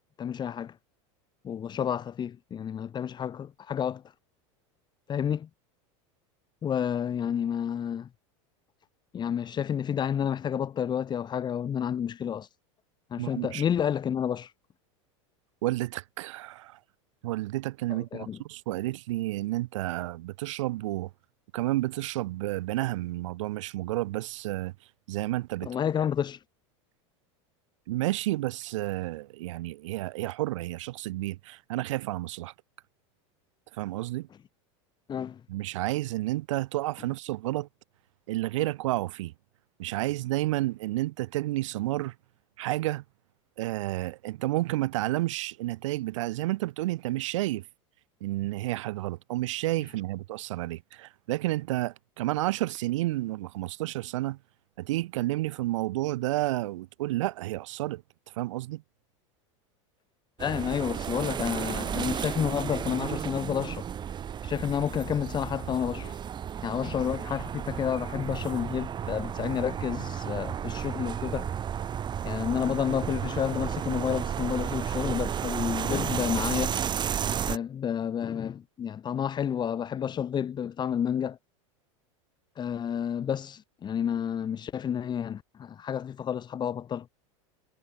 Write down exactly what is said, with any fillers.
ما بتعملش اي حاجه، وبشربها خفيف يعني ما بتعملش حاجه حاجه اكتر، فاهمني؟ ويعني ما يعني مش شايف ان في داعي ان انا محتاج ابطل دلوقتي او حاجه، او ان انا عندي مشكله اصلا. انا مش ما فاهم انت مش مين اللي قال لك ان انا بشرب؟ والدتك والدتك كلمتني مخصوص وقالت لي ان انت بتشرب و... وكمان بتشرب بنهم. الموضوع مش مجرد بس آه، زي ما انت طب ما هي بتقول. كمان بتشرب. ماشي، بس آه، يعني هي هي حرة، هي شخص كبير. انا خايف على مصلحتك، انت فاهم قصدي؟ اه. مش عايز ان انت تقع في نفس الغلط اللي غيرك وقعوا فيه. مش عايز دايما ان انت تجني ثمار حاجة آه انت ممكن ما تعلمش النتائج بتاع، زي ما انت بتقولي انت مش شايف ان هي حاجة غلط او مش شايف ان هي بتأثر عليك. لكن انت كمان عشر سنين ولا خمستاشر سنة هتيجي تكلمني في الموضوع ده وتقول لا هي أثرت. انت فاهم قصدي؟ فاهم، ايوه، بس بقول لك انا انا مش شايف ان انا افضل كمان عشر سنين افضل اشرب. مش شايف ان انا ممكن اكمل سنه حتى وانا بشرب. يعني بشرب دلوقتي حاجه خفيفه كده، بحب اشرب الفيب، بتساعدني اركز آه، في الشغل وكده. يعني ان انا بدل ما كل شويه افضل ماسك الموبايل بس الموبايل طول الشغل، ببقى الفيب معايا. آه، ب... ب... يعني طعمها حلو، بحب اشرب فيب بطعم المانجا. أه بس يعني ما مش شايف ان هي يعني حاجه خفيفه خالص، حابه ابطل.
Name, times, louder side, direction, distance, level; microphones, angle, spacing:
voice 1, 0.2-0.8 1.4-4.1 5.1-5.5 6.6-8.1 9.1-12.5 13.1-14.5 17.9-18.4 25.6-26.4 35.1-35.4 60.4-63.8 64.4-66.2 66.6-71.5 72.2-76.7 77.1-81.4 82.6-87.1, left 8 dB, 30° left, 6.3 m, -30 dB
voice 2, 13.2-13.6 15.6-16.8 17.2-21.1 21.5-24.7 25.1-25.7 27.9-32.5 33.7-34.3 35.5-37.7 38.3-39.3 39.8-42.1 42.6-43.0 43.6-47.7 48.2-54.4 54.8-58.0 58.3-58.8, right 17 dB, 75° right, 4.7 m, -31 dB
sound 1, 60.4-77.6, right 8 dB, 30° right, 5.4 m, -33 dB
supercardioid pair, 125°, 16 cm